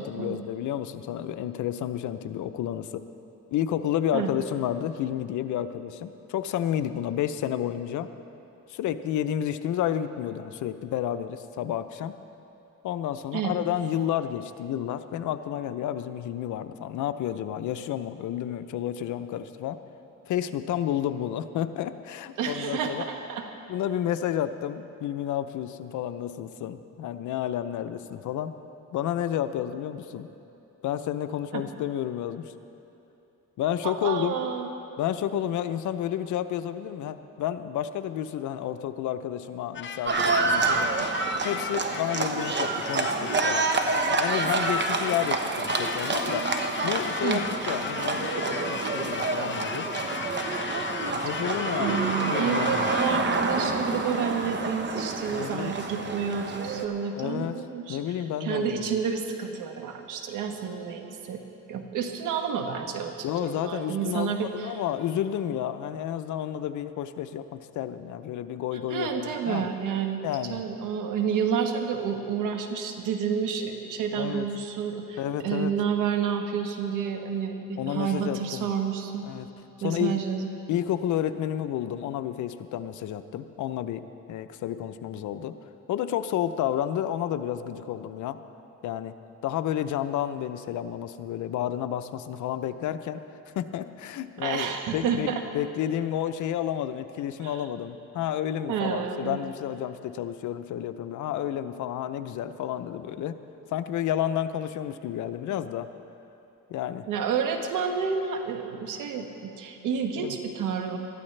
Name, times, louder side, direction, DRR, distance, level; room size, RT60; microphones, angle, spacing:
voice 1, 0.0-3.0 3.5-8.1 8.7-12.1 12.8-19.8 20.3-23.0 23.7-28.5 28.9-30.3 30.8-32.5 33.6-34.4 35.0-41.1 41.4-43.7 44.1-46.5 46.8-49.9 51.1-52.9 55.3-55.7 57.2-57.5 57.9-58.9 63.2-69.7 70.2-70.6 74.2-74.5 75.2-75.7 77.8-78.7 79.3-79.5 79.8-80.2 80.7-84.0 84.3-85.5 85.9-88.4 88.8-89.1 89.4-93.2 93.6-103.3 103.7-105.9 106.7-107.1 110.2-110.4, left 10 dB, 75° left, 11 dB, 0.7 m, -31 dB
voice 2, 22.4-23.4 31.5-31.6 33.8-34.7 47.2-47.5 51.8-58.0 58.4-61.4 61.7-64.7 68.9-70.2 70.5-79.3 79.8-80.5 94.4-95.4 97.4-97.6 98.7-99.4 107.1-111.0, right 7 dB, 90° right, 5 dB, 1.3 m, -30 dB
sound 1, 39.7-53.4, left 7 dB, 40° left, 0.7 m, -37 dB
Livestock farm animals working animals, 40.0-56.9, right 3 dB, 35° right, 1.1 m, -28 dB
20.5 x 13.5 x 3.3 m, 2.9 s
cardioid pair, 90°, 30 cm